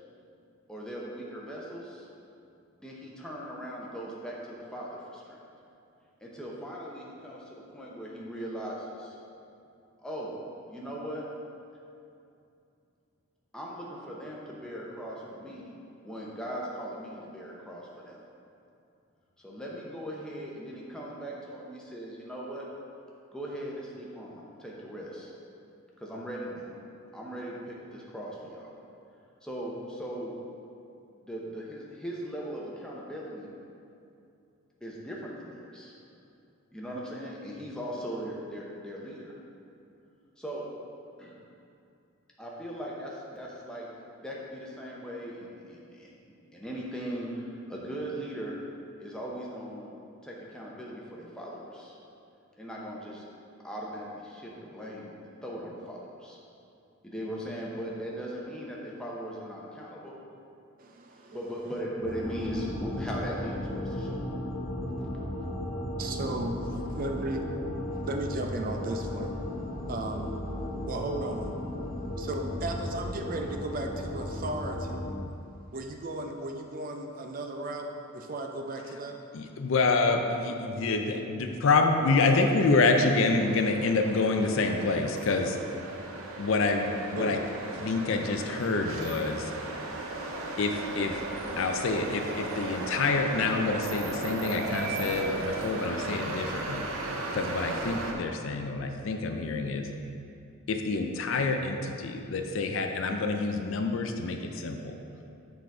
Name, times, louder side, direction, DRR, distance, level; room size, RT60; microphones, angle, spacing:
voice 1, 0.7-2.1 2.8-5.4 6.2-9.2 10.0-10.4 10.7-11.3 13.5-15.7 16.0-18.2 19.4-22.7 23.3-25.3 26.0-26.8 27.1-28.7 29.4-30.4 31.1-33.5 34.8-35.9 36.7-39.3 40.4-40.7 41.2-41.3 42.4-43.9 44.1-48.5 49.0-49.9 50.2-52.0 52.6-53.2 53.6-55.1 55.4-56.4 57.0-60.2 61.3-64.3, equal, 5° left, -4 dB, 0.8 m, -39 dB
voice 2, 60.8-61.5 66.0-66.5 66.9-67.5 67.9-69.4 69.9-70.3 70.9-71.6 72.2-75.0 75.7-79.2 87.2-87.4, right 2 dB, 40° right, 4 dB, 0.4 m, -35 dB
sound 1, 62.0-75.1, left 1 dB, 35° left, 0.9 m, -35 dB
voice 3, 79.3-85.6 86.4-87.4 87.8-89.5 90.6-91.2 91.6-96.8 97.3-99.9 100.7-105.0, left 3 dB, 65° left, 5 dB, 0.4 m, -27 dB
sound 2, 82.4-98.1, right 2 dB, 75° right, 0.7 m, -36 dB
6.8 x 3.9 x 4.7 m, 2.6 s
head